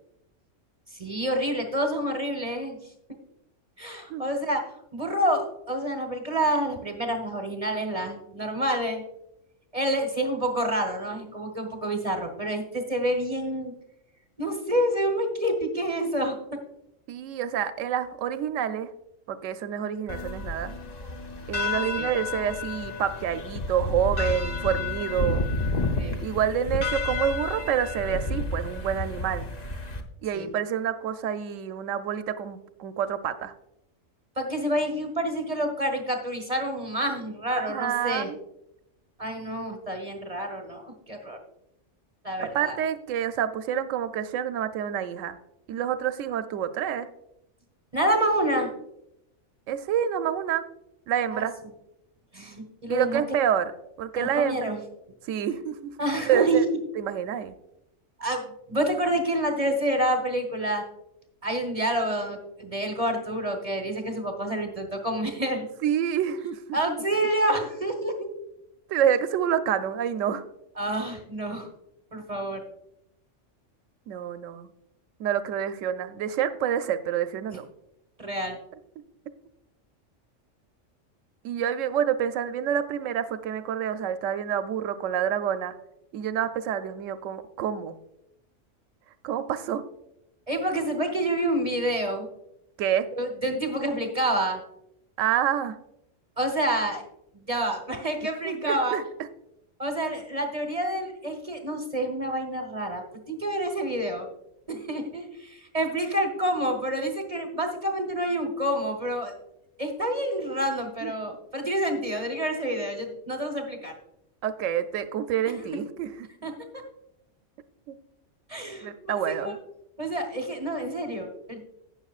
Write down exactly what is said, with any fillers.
Sí, horrible, todos son horribles. O sea, Burro, o sea, en las películas, las primeras, las originales, las normales, él sí es un poco raro, ¿no? Es como que un poco bizarro, pero este se ve bien, no sé, se ve muy creepy, ¿qué es eso? Sí, o sea, en las originales, porque eso no es original, eso no es nada. En las originales se ve así papialito, joven, fornido, Sí, igual de necio como el burro, pero se ve así, pues un buen animal. Y ahí sí. parece una cosa y una bolita con, con cuatro patas. Para que se vaya, que parece que lo caricaturizaron más raro, no Ajá. sé. Ay, no, está bien raro, ¿no? Qué horror, la verdad. Aparte que, o sea, pusieron como que Shrek no va a tener una hija. Y los otros hijos tuvo tres. Nada más una. Eh, sí, nomás una, la Ah, hembra. sí. Y Y los lo que demás es que peor, porque se los la hembra, comieron. sí, pero se- Ay. ¿te imaginas ahí? Ah, ¿vos te acuerdas que en la tercera película hay un diálogo de él con Arturo que dice que su papá se lo intentó comer? Sí, ¡Auxilio! te imaginas que se vuelva canon, ay no, Ah, no, por favor. no, no, no lo creo de Fiona. De Cher puede ser, pero de Fiona no. Real. Y yo, vi- bueno, pensando, viendo la primera fue que me acordé, o sea, estaba viendo a Burro con la dragona, y yo nada más pensaba, Dios mío, ¿cómo, cómo, cómo pasó? Es porque sepa que yo vi un video ¿Qué? de un tipo que explicaba. Ah, O sea, ya va, ¿qué explicaba? O sea, la teoría del, es que, no sé, es una vaina rara, pero tienes que ver ese video. Explica el cómo, pero dice que básicamente no hay un cómo, pero está bien random, pero, pero tiene sentido, tienes que ver ese video, yo no te lo sé explicar. ok, te confiero en ti. Está O sea, bueno. o sea, es que, no, en serio,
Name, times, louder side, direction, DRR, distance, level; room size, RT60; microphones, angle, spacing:
voice 1, 0.9-2.8 3.8-4.6 4.9-9.0 9.7-13.7 14.4-16.6 22.0-22.1 26.0-26.2 30.3-30.5 34.4-38.3 39.2-41.4 42.2-42.8 47.9-48.7 51.3-51.4 52.3-53.2 54.1-54.8 56.0-56.6 58.2-58.4 58.7-60.8 61.4-65.7 66.7-68.3 70.8-71.7 72.1-72.6 78.2-78.6 90.5-92.3 93.2-94.6 96.4-97.0 97.4-99.0 99.8-104.3 104.7-109.3 109.8-113.9 116.4-116.5 118.5-119.5 120.0-121.6, right 1 dB, 30° right, 4 dB, 1.0 m, -28 dB
voice 2, 17.1-18.9 19.3-20.7 21.5-25.5 26.2-29.5 30.2-33.5 37.5-38.4 42.4-45.4 45.7-47.1 49.7-50.7 51.1-51.5 52.9-53.7 54.0-54.6 55.2-55.9 56.3-56.6 57.0-57.5 65.8-66.8 68.9-70.4 74.1-74.7 75.2-77.7 81.4-85.7 86.1-88.0 89.2-89.8 92.8-93.1 95.2-95.8 98.4-99.0 111.0-111.1 114.4-116.3 117.9-118.0 118.8-119.6, right 9 dB, 85° right, 10 dB, 1.0 m, -28 dB
sound 1, 20.1-30.0, left 3 dB, 35° left, 0.9 m, -30 dB
17.0 x 6.2 x 2.4 m, 0.83 s
omnidirectional pair, 1.3 m